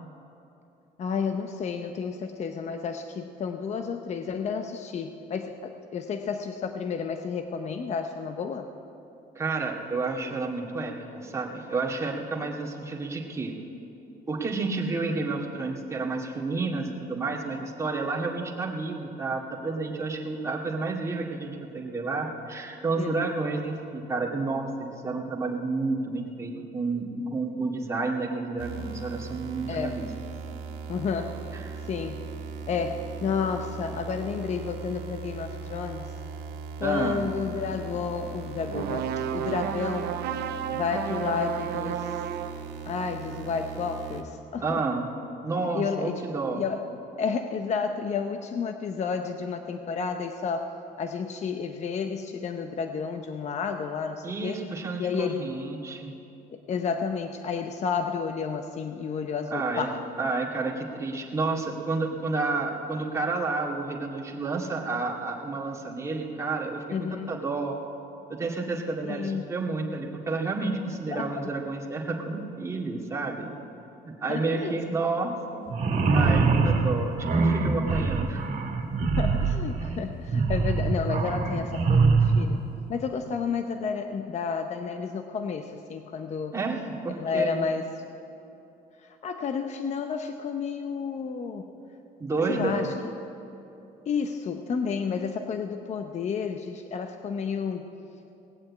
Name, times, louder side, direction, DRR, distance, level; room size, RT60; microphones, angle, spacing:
voice 1, 1.0-8.7 23.0-23.2 29.7-30.0 30.9-31.4 31.8-32.2 32.7-36.1 36.8-40.2 40.7-42.2 42.9-44.8 45.7-46.3 46.5-46.8 47.2-50.7 51.0-54.6 55.0-55.6 56.7-59.9 66.9-67.4 69.0-69.5 71.1-71.2 74.3-74.7 77.9-78.0 79.0-82.6 82.9-86.5 87.2-87.9 89.0-91.7 92.5-93.1 94.1-97.9, left 6 dB, 40° left, 6 dB, 0.8 m, -31 dB
voice 2, 9.3-13.5 14.3-30.1 31.6-31.8 36.8-37.2 44.6-45.1 45.4-46.6 54.2-56.1 59.5-59.9 60.2-67.0 67.3-67.8 68.3-73.5 74.0-75.6 76.1-78.4 86.5-87.6 92.2-92.9, right 3 dB, 15° right, -3 dB, 2.2 m, -30 dB
sound 1, 28.6-44.2, right 5 dB, 90° right, 1.6 m, -39 dB
sound 2, 38.7-42.7, right 9 dB, 70° right, 0.7 m, -32 dB
sound 3, 75.7-82.5, right 4 dB, 55° right, 2.3 m, -24 dB
18.5 x 7.6 x 8.5 m, 2.9 s
cardioid pair, 110°, 17 cm